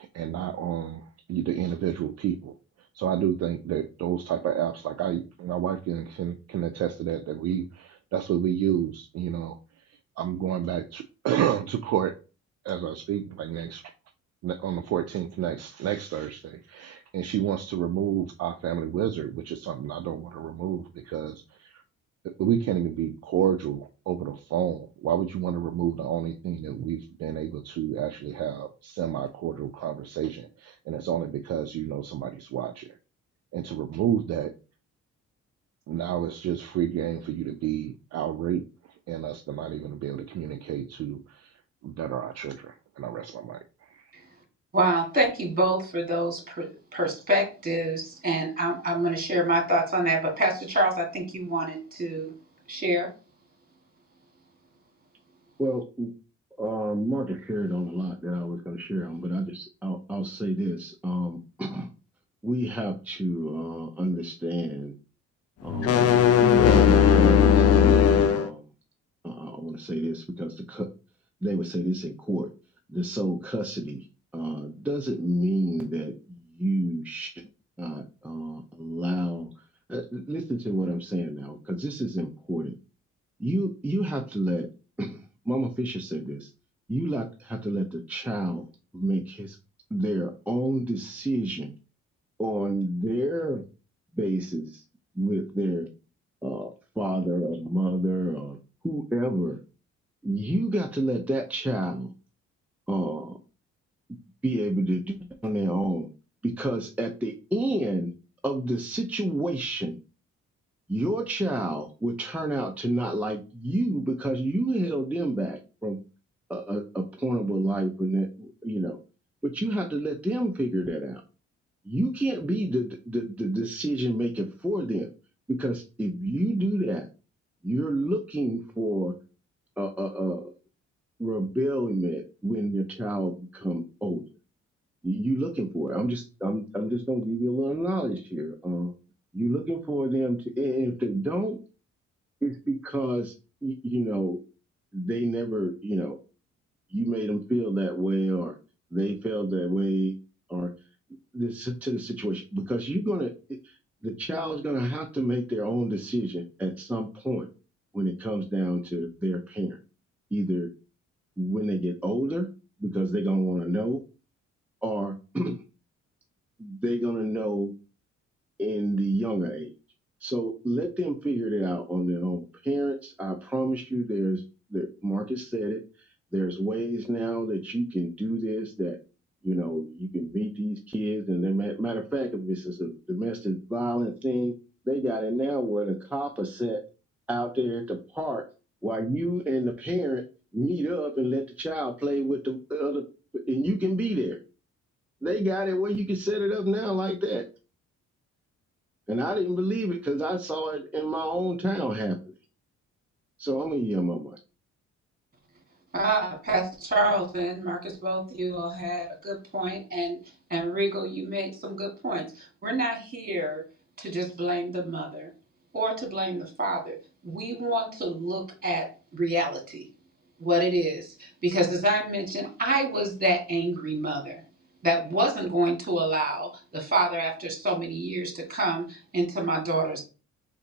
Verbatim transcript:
and not on the individual people. So I do think that those type of apps, like I, my wife can can, can attest to that, that we, that's what we use. You know, I'm going back to, to court as I speak, like next, on the fourteenth, next, next Thursday. And she wants to remove our family wizard, which is something I don't want to remove because we can't even be cordial over the phone. Why would you want to remove the only thing that we've been able to actually have semi-cordial conversation? And it's only because you know somebody's watching. And to remove that, now it's just free game for you to be outraged and us to not even be able to communicate to better our children. And I rest my mic. Wow, thank you both for those per perspectives, and I'm, I'm going to share my thoughts on that. But Pastor Charles, I think you wanted to share. Well, um, Margaret carried on a lot that I was going to share on, but I just I'll, I'll say this: um, we have to uh, understand. Um, uh, I want to say this because the cu they would say this in court: the sole custody. Uh, doesn't mean that you should not uh, allow. Uh, listen to what I'm saying now, because this is important. You you have to let. Mama Fisher said this. You like have to let the child make his their own decision on their basis with their uh, father or mother or whoever. You got to let that child. Uh, be able to do it on their own, because at the end of the situation, your child will turn out to not like you because you held them back from a, a, a pointable life, and that, you know. But you have to let them figure that out. You can't be the the, the decision maker for them, because if you do that, you're looking for a, a, a rebellion when your child becomes older. You looking for it. I'm just I'm I'm just gonna give you a little knowledge here. Um, you looking for them to, and if they don't, it's because you, you know they never, you know, you made them feel that way, or they felt that way, or this to the situation, because you're gonna the child's gonna have to make their own decision at some point when it comes down to their parent, either when they get older because they're gonna want to know, or they're going to know in the younger age. So let them figure it out on their own. Parents, I promise you, there's, the Marcus said it, there's ways now that you can do this, that, you know, you can meet these kids. And then, matter of fact, if this is a domestic violence thing, they got it now where the cop is set out there at the park while you and the parent meet up and let the child play with the other, and you can be there. They got it where you can set it up now like that. And I didn't believe it because I saw it in my own town happening. So I'm going to yell my mic. Uh, Pastor Charles and Marcus, both you all had a good point, and, and Regal, you made some good points. We're not here to just blame the mother or to blame the father. We want to look at reality, what it is. Because as I mentioned, I was that angry mother that wasn't going to allow the father, after so many years, to come into my daughter's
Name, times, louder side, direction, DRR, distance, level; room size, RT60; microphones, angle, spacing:
voice 1, 0.0-2.5 3.0-9.6 10.2-12.1 12.6-13.8 14.4-21.8 22.4-32.9 33.5-34.5 35.9-38.6 39.1-41.5 41.8-43.6 43.9-44.0, right 10 dB, 55° right, 7 dB, 0.5 m, -30 dB
voice 2, 44.7-52.3 52.7-53.1 205.9-210.2 210.5-213.6 214.0-215.3 215.7-217.0 217.2-218.9 219.1-219.8 220.4-224.4 224.8-230.0, right 1 dB, 30° right, 2 dB, 2.0 m, -27 dB
voice 3, 55.6-56.1 56.6-61.9 62.4-64.9 65.6-68.7 69.2-70.9 71.4-72.5 72.9-74.1 74.3-77.3 77.8-79.5 79.9-82.7 83.4-84.7 85.0-86.5 86.9-89.6 89.9-91.7 92.4-93.6 94.1-94.8 95.2-95.9 96.4-98.6 98.8-99.6 100.2-102.1 102.9-103.4 104.1-104.2 104.4-106.1 106.4-108.1 108.4-110.0 110.9-116.0 116.5-119.0 119.4-121.2 121.9-125.1 125.5-127.1 127.6-129.1 129.8-130.5 131.2-134.3 135.0-138.9 139.3-141.6 142.4-143.3 143.6-144.4 144.9-146.2 146.9-148.6 148.9-150.1 150.5-150.7 151.3-153.3 153.6-153.7 154.0-157.5 157.9-159.8 160.3-160.7 161.4-162.5 162.8-164.0 164.8-165.6 166.6-167.7 168.6-169.7 170.2-174.4 174.7-175.8 176.3-179.0 179.4-184.5 184.9-186.8 187.3-188.4 188.8-190.2 190.5-193.0 193.3-194.4 195.2-197.4 199.1-202.3 203.4-204.4, right 1 dB, 5° right, 2 dB, 0.5 m, -29 dB
sound 1, 65.7-68.5, left 8 dB, 55° left, 0.5 m, -18 dB
4.0 x 2.7 x 3.9 m, 0.32 s
cardioid pair, 90°, 30 cm